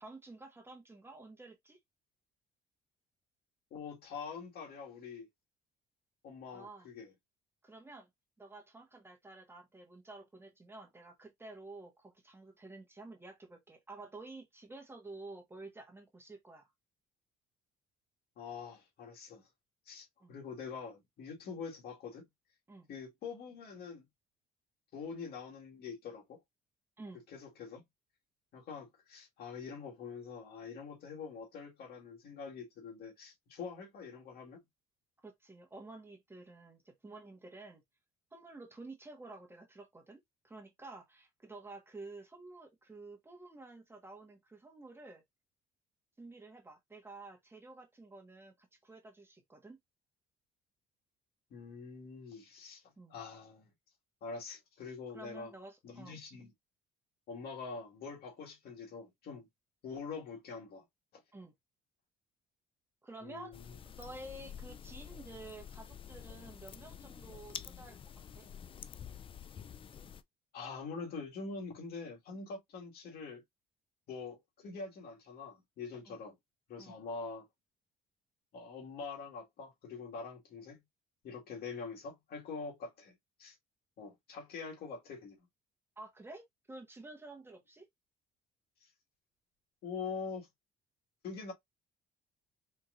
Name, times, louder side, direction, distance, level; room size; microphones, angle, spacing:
voice 1, 0.0-1.8 6.5-6.9 7.6-8.1 8.4-16.7 20.2-20.3 22.7-22.9 27.0-27.2 35.2-37.8 38.3-45.2 46.2-49.8 53.0-53.1 55.1-56.2 61.3-61.5 63.0-63.6 63.8-68.0 68.3-68.5 76.1-76.2 76.8-77.0 86.0-87.8, right 2 dB, 15° right, 1.4 m, -51 dB
voice 2, 3.7-5.3 6.2-7.1 18.4-19.4 19.9-22.3 22.9-24.1 24.9-26.4 27.3-27.8 28.5-34.6 51.5-52.8 53.1-53.7 54.2-55.5 55.8-56.5 57.3-59.5 59.8-60.8 61.1-61.2 63.2-63.8 70.5-73.4 74.1-76.4 76.7-77.5 78.5-80.8 81.2-83.1 83.4-83.6 84.0-85.4 89.8-90.5 91.2-91.5, left 5 dB, 65° left, 2.0 m, -44 dB
sound 1, 63.5-70.2, left 8 dB, 30° left, 0.4 m, -49 dB
4.4 x 3.7 x 2.5 m
cardioid pair, 110°, 17 cm